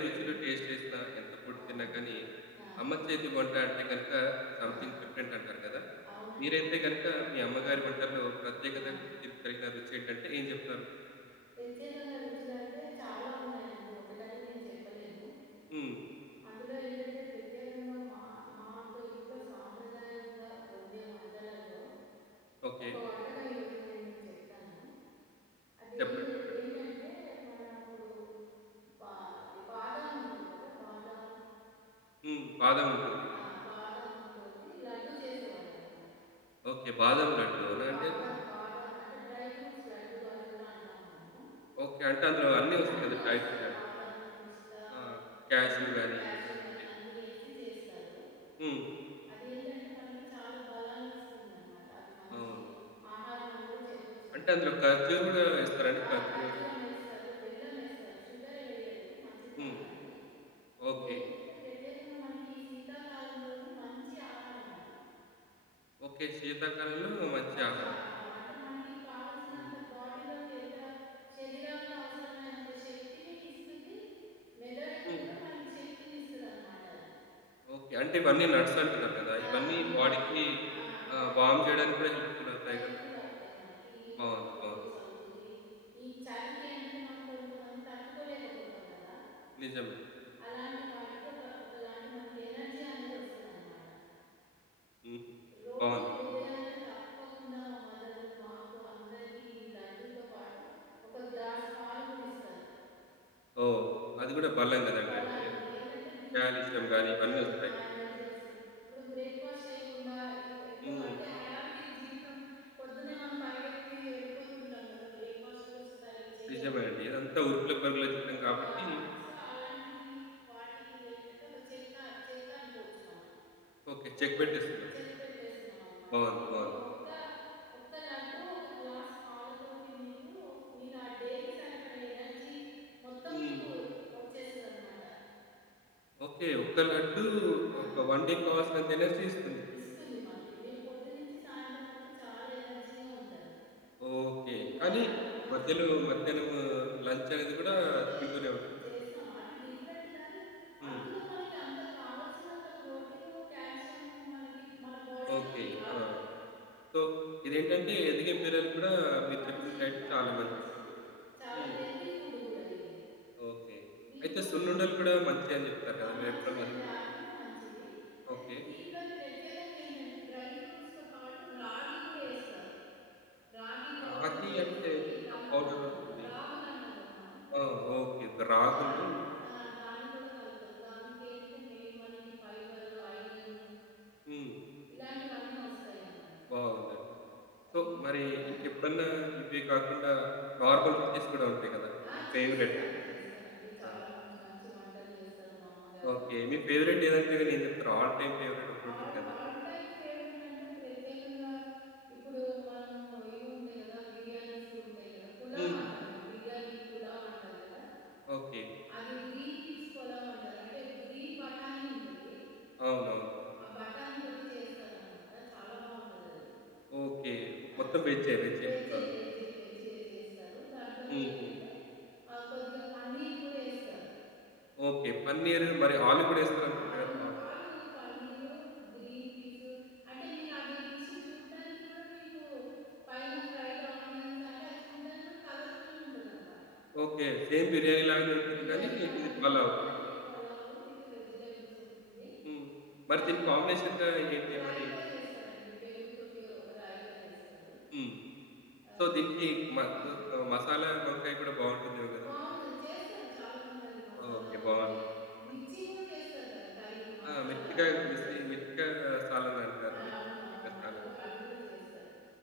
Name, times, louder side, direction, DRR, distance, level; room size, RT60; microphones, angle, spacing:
voice 1, 0.0-2.3 2.8-4.3 4.6-5.8 6.4-8.9 9.2-10.8 15.7-16.0 22.6-23.0 32.2-33.3 36.6-38.1 41.8-43.7 44.9-45.2 45.5-46.3 48.6-48.9 52.3-52.7 54.3-56.5 59.6-59.8 60.8-61.2 66.0-67.9 69.5-69.6 75.1-75.2 77.7-80.6 81.1-82.9 84.2-84.7 89.6-90.0 95.0-95.2 95.8-96.0 103.6-103.9 104.2-105.5 106.3-107.7 110.8-111.2 116.5-119.0 123.9-124.9 126.1-126.7 133.3-133.6 136.2-139.6 144.0-145.1 145.5-148.6 150.8-151.0 155.3-156.2 156.9-157.1 157.4-159.4 159.6-160.5 161.5-161.8 163.4-163.8 164.2-166.7 168.3-168.6 174.0-175.0 175.5-176.3 177.5-179.1 184.3-184.6 186.5-187.0 187.7-190.3 190.6-191.9 192.3-192.7 193.8-194.0 196.0-199.2 205.6-205.8 208.3-208.7 212.8-213.3 216.9-218.5 218.9-219.0 221.1-221.5 224.8-227.3 236.9-239.7 242.4-242.7 243.1-244.9 247.9-248.2 249.0-252.2 254.2-255.0 257.2-260.0 260.8-260.9, left 2 dB, 60° left, 1 dB, 3.1 m, -33 dB
voice 2, 1.5-2.0 2.6-2.9 4.6-4.9 6.0-6.7 7.6-7.8 8.7-9.0 11.6-15.4 16.4-21.9 22.8-24.9 25.8-28.3 28.8-31.4 33.2-36.2 37.7-41.5 42.8-45.1 45.6-48.3 49.3-52.7 53.0-54.5 56.0-60.2 60.9-65.0 67.4-71.0 71.3-74.1 74.5-77.1 79.3-80.2 80.6-81.7 82.7-85.6 85.9-89.3 90.4-94.0 95.5-100.7 101.0-102.7 105.0-108.6 108.9-116.7 117.9-123.3 124.2-124.5 124.9-127.4 127.7-132.6 133.0-135.2 137.7-138.1 139.6-143.5 144.5-145.7 147.7-148.3 148.7-156.2 158.2-158.5 159.4-161.0 161.4-163.0 164.1-165.1 166.0-172.7 173.5-177.4 178.7-179.1 179.4-183.7 184.9-186.3 187.6-187.9 188.4-188.6 190.6-190.8 192.0-196.3 198.8-201.8 202.1-207.9 208.9-212.4 213.6-216.5 217.7-218.0 218.6-221.8 222.3-224.1 226.7-232.8 233.1-236.8 238.5-242.3 243.1-243.4 244.4-247.8 248.8-249.1 249.9-250.1 252.1-255.0 255.4-258.6 259.9-262.1, equal, 10° right, -8 dB, 7.4 m, -45 dB
24.5 x 22.5 x 8.6 m, 2.6 s
head